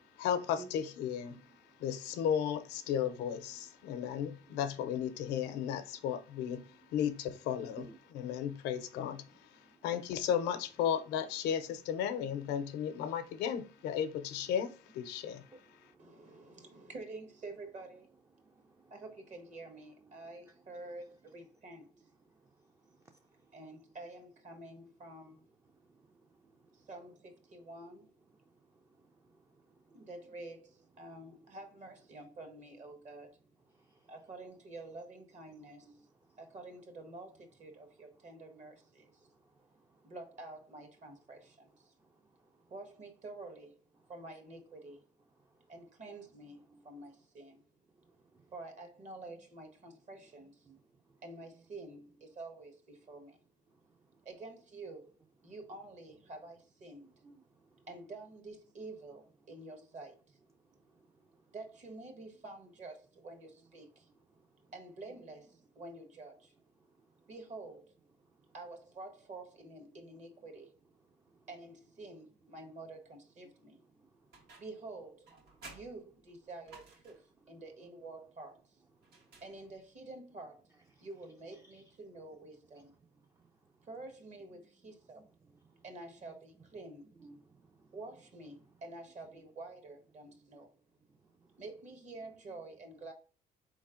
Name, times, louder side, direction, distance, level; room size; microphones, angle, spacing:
voice 1, 0.2-1.4 1.8-15.5, left 9 dB, 90° left, 0.6 m, -35 dB
voice 2, 15.5-16.6 18.4-18.9 22.9-23.2 25.9-26.1 26.4-26.5 29.2-29.4 29.9-30.0 33.8-34.1 36.3-36.4 48.3-48.4 50.7-50.8 57.2-57.4 71.3-71.4 81.7-81.8 85.7-85.8 87.2-87.9, right 3 dB, 15° right, 0.4 m, -56 dB
voice 3, 16.0-18.1 18.9-22.1 23.5-25.5 26.7-28.1 29.9-33.4 34.1-36.1 36.4-39.3 40.0-42.0 42.7-45.1 45.7-47.7 48.3-50.7 51.2-53.5 54.2-57.3 57.8-60.4 60.7-60.8 61.2-66.6 67.3-68.0 68.5-70.7 71.5-73.9 74.5-78.8 79.4-80.7 81.0-82.9 83.8-85.3 85.8-87.3 87.8-90.8 91.6-93.1, right 2 dB, 45° right, 1.1 m, -49 dB
sound 1, 74.3-74.9 75.3-77.4 79.0-80.0, right 3 dB, 75° right, 1.4 m, -55 dB
4.1 x 3.2 x 3.6 m
cardioid pair, 110°, 17 cm